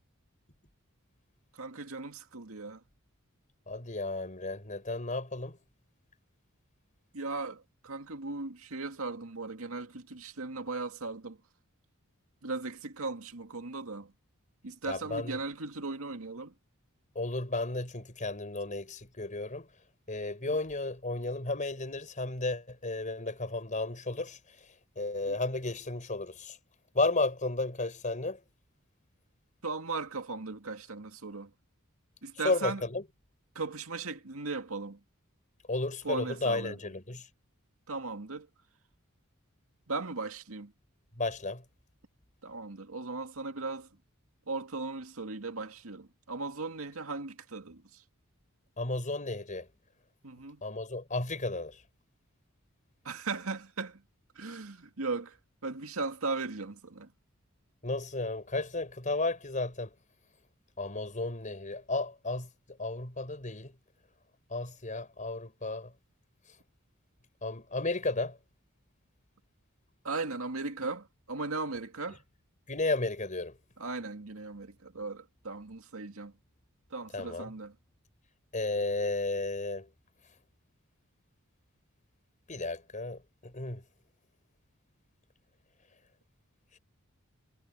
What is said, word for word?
Kanka canım sıkıldı ya. Hadi ya Emre. Neden? Ne yapalım? Ya kanka bu şeye sardım bu ara. Genel kültür işlerine bayağı sardım. Biraz eksik kalmışım o konuda da. Ya İstersen bir ben genel kültür oyunu oynayalım. olur ben de çünkü kendimde onu eksik görüyorum. Ee, bir oynuyor, oynayalım. Hem eğleniriz hem de e, benim de kafam dağılmış olur. Ee, hem de geliştirmiş oluruz. Var mı aklında birkaç tane? Şu an var kafamda birkaç tane soru. Sor İstersen bakalım. kapışma şeklinde yapalım. Olur, süper Puan olur. Daha hesabı. eğlenceli olur. Tamamdır. Ben mi başlayayım? Başla. Tamamdır. O zaman sana biraz ortalama bir soruyla başlıyorum. Amazon Nehri hangi kıtadadır? Amazon Nehri. Hı hı. Amazon Afrika'dadır. Yok. Ben bir şans daha vereceğim sana. Nasıl yani? Kaç tane kıta var ki zaten? Amazon Nehri. A As Avrupa'da değil. Asya, Avrupa, Am- Amerika'da. Aynen Amerika. Ama ne Amerika? Güney Amerika diyorum. Aynen Güney Amerika. Doğru. Tamam bunu sayacağım. Tamam sıra Tamam. sende. Ee, bir dakika.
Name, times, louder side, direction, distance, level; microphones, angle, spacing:
voice 1, 1.6-2.8 7.1-11.4 12.4-14.1 14.6-16.5 20.5-20.6 25.2-25.4 29.6-31.5 32.2-32.8 33.6-35.0 36.0-36.8 37.9-38.5 39.9-40.7 42.4-43.9 44.5-47.8 50.2-50.6 53.0-54.0 54.4-55.4 55.6-57.1 70.0-72.2 73.8-76.3 76.9-77.7, right 3 dB, 85° right, 2.1 m, -37 dB
voice 2, 3.7-5.6 14.8-15.4 17.1-19.7 20.1-24.4 25.0-26.6 26.9-28.4 32.4-33.0 35.7-37.3 41.2-41.6 48.8-49.7 50.6-51.8 57.8-59.9 60.8-62.5 62.8-63.7 64.5-65.9 67.4-68.4 72.7-73.5 77.1-77.5 78.5-79.9 82.5-83.8, left 2 dB, 35° left, 4.7 m, -33 dB
head